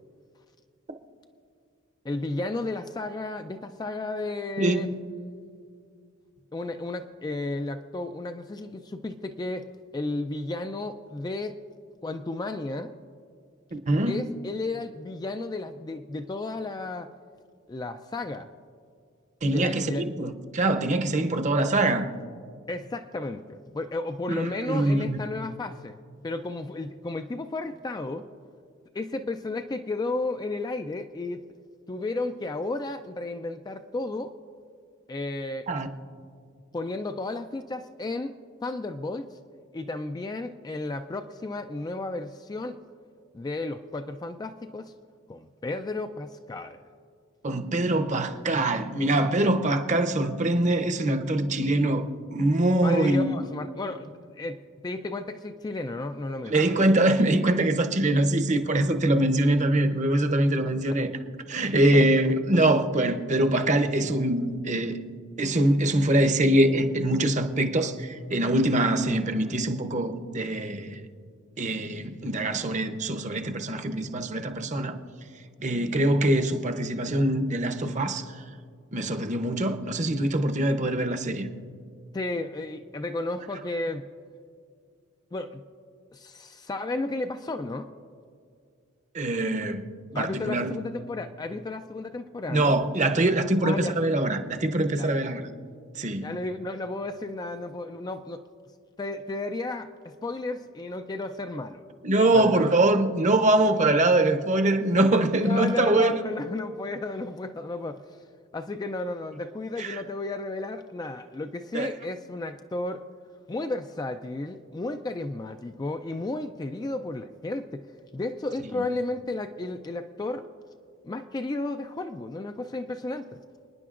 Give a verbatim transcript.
El villano de la saga, de esta saga de... Sí. Una, una, eh, el actor, una, no sé si supiste que el villano de Quantumania, uh-huh. es, él era el villano de, la, de, de toda la, la saga. Tenía que seguir por, claro, tenía que seguir por toda la saga. Exactamente, por, o por lo menos uh-huh. en esta nueva fase. Pero como el, como el tipo fue arrestado, ese personaje quedó en el aire y tuvieron que ahora reinventar todo, eh, ah. poniendo todas las fichas en Thunderbolts y también en la próxima nueva versión de Los Cuatro Fantásticos con Pedro Pascal. Con Pedro Pascal. Mirá, Pedro Pascal sorprende, es un actor chileno muy... Dios, bueno, eh, te diste cuenta que soy chileno, ¿no? No, no me... Me di cuenta, me di cuenta que sos chileno, sí, sí, por eso te lo mencioné también, por eso también te lo mencioné. Eh, no, bueno, Pedro Pascal es un... Eh, Es un, es un fuera de serie en, en muchos aspectos. En la última, si me permitís un poco de, eh, indagar sobre, sobre este personaje principal, sobre esta persona, eh, creo que su participación de Last of Us me sorprendió mucho. No sé si tuviste oportunidad de poder ver la serie. Sí, eh, reconozco que... Bueno, ¿saben lo que le pasó, no? Eh, ¿Has visto la segunda temporada? ¿Has visto la segunda temporada? No, la estoy, la estoy por ah, empezar ya. a ver ahora. La estoy por empezar ya. a ver ahora. Sí. Ya no, no, no puedo decir nada. No, puedo, no, no te, te daría spoilers y no quiero ser malo. No, por favor, no vamos para el lado del spoiler. No, no, no, no está no, bueno. No, no, no puedo, no puedo, no puedo. Así que no, no, no. Descuida que no te voy a revelar nada. Lo que sí es un actor muy versátil, muy carismático y muy querido por la gente. De hecho, sí. es probablemente el, el, el actor más querido de Hollywood, una cosa impresionante.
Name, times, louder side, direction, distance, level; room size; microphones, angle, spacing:
voice 1, 2.0-4.9 6.5-9.7 9.9-11.6 12.0-12.9 14.1-17.1 17.7-18.5 19.4-20.0 22.7-26.0 26.2-28.2 28.9-31.4 31.9-34.3 35.1-35.7 36.7-39.3 39.7-42.8 43.3-44.9 45.3-46.8 52.8-56.8 61.9-62.1 82.1-84.1 85.3-85.6 86.1-87.9 90.1-92.8 93.6-94.0 95.0-95.2 96.2-98.4 99.0-101.9 102.3-102.6 105.4-108.0 108.5-113.0 113.5-117.8 118.1-120.5 121.0-123.4, left 2 dB, 20° left, 0.3 m, -33 dB
voice 2, 13.9-14.2 19.4-22.1 24.3-25.2 35.7-35.9 47.4-53.3 56.5-61.1 61.5-65.0 65.4-71.0 71.6-75.0 75.6-78.4 78.9-81.5 89.1-89.8 90.2-90.7 92.5-95.4 96.0-96.3 102.0-106.2 109.8-110.0 111.7-111.9 118.7-118.8, right 1 dB, 35° right, 0.7 m, -23 dB
29.0 x 10.0 x 2.5 m
head